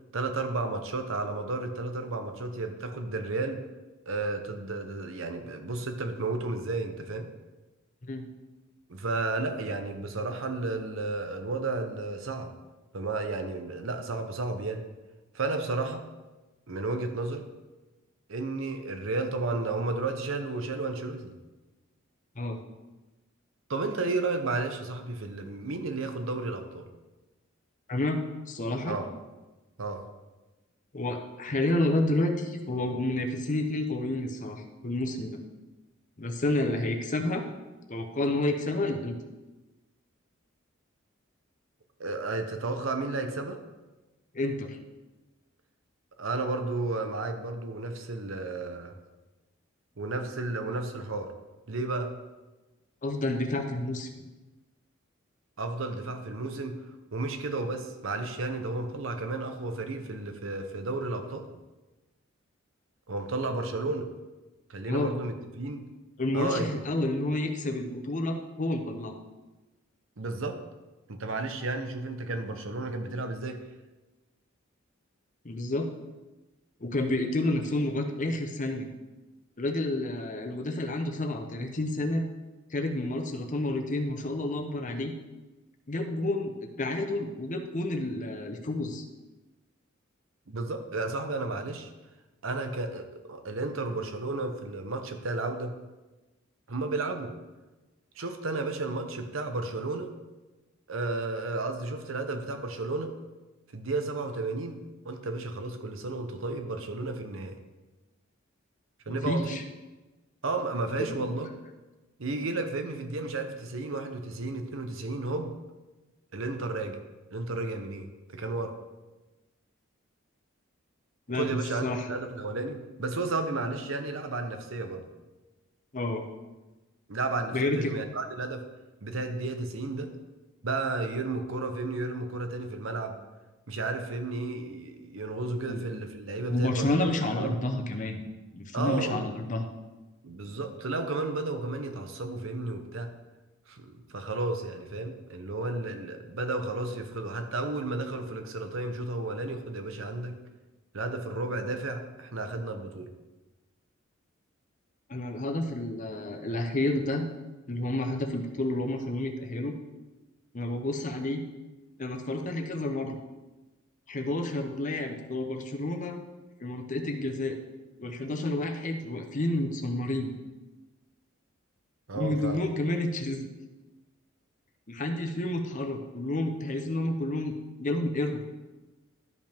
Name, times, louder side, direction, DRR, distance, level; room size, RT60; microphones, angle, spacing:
voice 1, 0.1-3.6 4.1-7.3 8.9-12.5 12.9-14.9 15.3-16.1 16.7-17.5 18.3-21.3 23.7-26.8 28.9-29.1 29.8-30.0 42.0-43.6 46.2-48.9 50.0-51.3 51.7-52.1 55.6-56.8 57.1-61.5 63.1-64.1 64.7-65.8 66.3-66.7 70.2-70.6 71.1-73.6 90.5-91.9 92.4-95.7 96.7-97.3 98.2-100.1 100.9-103.2 103.7-107.6 109.1-109.6 110.4-111.5 112.2-115.5 116.3-117.0 117.3-118.7 121.3-125.0 127.1-128.6 129.0-130.1 130.6-133.2 133.7-137.1 137.4-137.6 138.7-139.2 140.2-143.1 143.7-150.4 150.9-153.1 172.1-172.6, right 3 dB, 70° right, 7 dB, 0.9 m, -32 dB
voice 2, 27.9-28.2 28.5-29.0 30.9-35.4 36.2-37.5 37.9-39.2 44.3-44.8 53.0-54.1 64.9-65.1 66.2-69.2 75.4-75.9 76.8-78.9 79.6-82.2 82.7-85.1 85.9-89.0 109.1-109.6 111.0-111.3 121.3-122.0 125.9-126.3 127.5-127.9 135.7-135.9 136.5-138.2 138.5-139.7 155.1-157.3 157.7-159.7 160.5-161.4 162.0-163.2 164.1-166.2 166.6-167.6 168.0-170.4 172.1-173.5 174.9-178.4, left 1 dB, 40° left, 5 dB, 0.8 m, -30 dB
12.0 x 5.3 x 3.5 m, 1.1 s
head